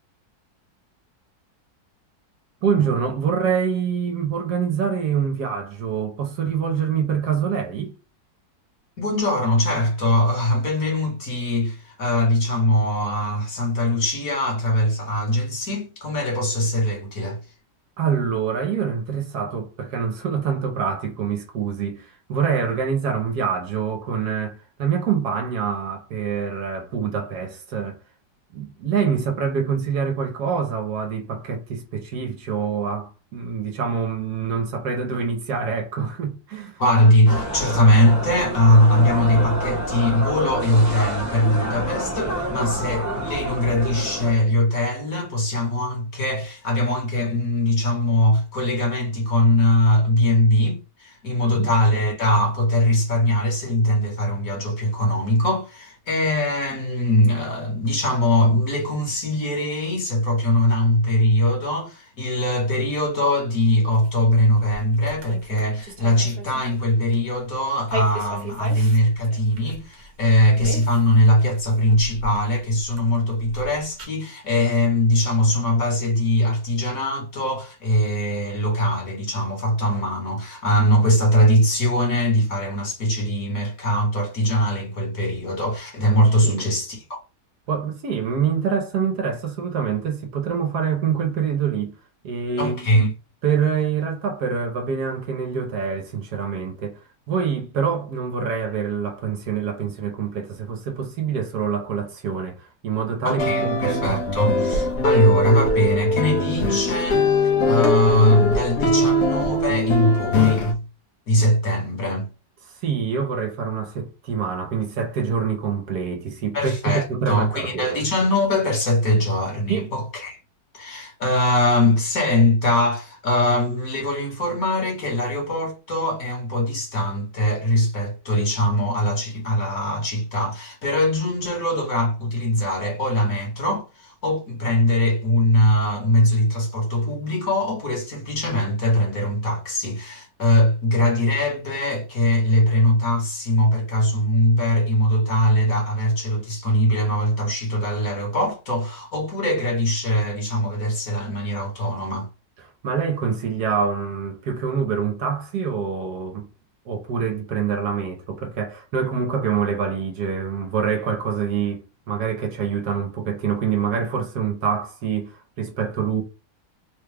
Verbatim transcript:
Buongiorno, vorrei organizzare un viaggio. Posso rivolgermi per caso a lei? Buongiorno, certo, eh, benvenuti, eh, diciamo, a Santa Lucia Travel Agency. Come le posso essere utile? Allora, io ero interessato, perché non sono tanto pratico, mi scusi. Vorrei organizzare un viaggio con eh, la mia compagna per Budapest. Lei mi saprebbe consigliare qualcosa o ha dei pacchetti specifici o ha, mm, diciamo, non saprei da dove iniziare, ecco. Guardi, certamente, eh, abbiamo dei pacchetti volo e hotel per Budapest, ma se lei non gradisce gli hotel, possiamo anche, abbiamo anche, mm, diciamo, collegamenti con eh, B and B, in modo tale da poter risparmiare se intende fare un viaggio più economico. E, mm, eh, diciamo, le consiglierei, se proprio non ha un periodo, il periodo di ottobre-novembre, perché la città in quel periodo ha, ha dei mercatini eh, che si fanno nella piazza principale, che sono molto pittoreschi e diciamo sono a base di artigianato e locale, diciamo, fatto a mano. Hanno questa tradizione di fare una specie di mercato artigianale in quel periodo ed è molto suggestivo. Gua- Sì, mi interessa, mi interessa assolutamente, sì, potremmo fare in quel periodo lì. Ok. E per, in realtà per- va bene anche negli hotel, sinceramente. Voi però non vorrei avere la pensione, la pensione completa, se fosse possibile solo la colazione, in modo tale che Ok, comunque... perfetto. Allora, va bene. Che ne dice eh, del diciannove in poi di settembre? Sì, io vorrei fare una settimana, quindi sette giorni completi, sì, penso che potrebbe Perfetto, andare quindi dal bene. diciannove per sette giorni. Sì. Ok. Ehm, senta, ehm, le voglio informare che l'aeroporto è un po' distante rispetto, diciamo, alla, ci- alla città. Per raggiungerlo dovrà utilizzare o la metro o prendere un, eh, un mezzo di trasporto pubblico oppure semplicemente prendere un taxi. Eh, gradirebbe che le prenotassimo per caso un Uber in modo tale da avercelo disponibile una volta uscito dall'aeroporto? Oppure gradisce, diciamo, vedersela in maniera autonoma? Ma lei consiglia un- più che un Uber, un taxi o- oppure di prendere la metro? Perché noi comunque abbiamo le valigie, vorrei qualcosa di magari che ci aiutano un pochettino, quindi magari forse un taxi rispetto all'Uber.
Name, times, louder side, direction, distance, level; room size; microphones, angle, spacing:
voice 1, 2.6-7.9 18.0-28.0 28.5-36.8 51.4-51.7 86.4-86.7 87.7-91.9 92.2-92.9 93.4-97.0 97.3-104.9 112.8-118.0 119.7-119.9 152.8-156.5 156.9-166.2, right 7 dB, 70° right, 1.2 m, -25 dB
voice 2, 9.0-17.4 36.8-87.2 92.6-93.1 103.2-110.8 111.3-112.3 116.5-120.4 120.7-152.3, left 1 dB, 50° left, 1.6 m, -21 dB
sound 1, 37.3-44.3, equal, 20° right, 0.4 m, -28 dB
sound 2, 63.9-66.8 67.1-67.3 67.8-74.0, right 1 dB, 40° right, 1.0 m, -37 dB
sound 3, 103.4-110.7, left 1 dB, 65° left, 1.3 m, -21 dB
3.6 x 2.2 x 3.3 m
omnidirectional pair, 2.0 m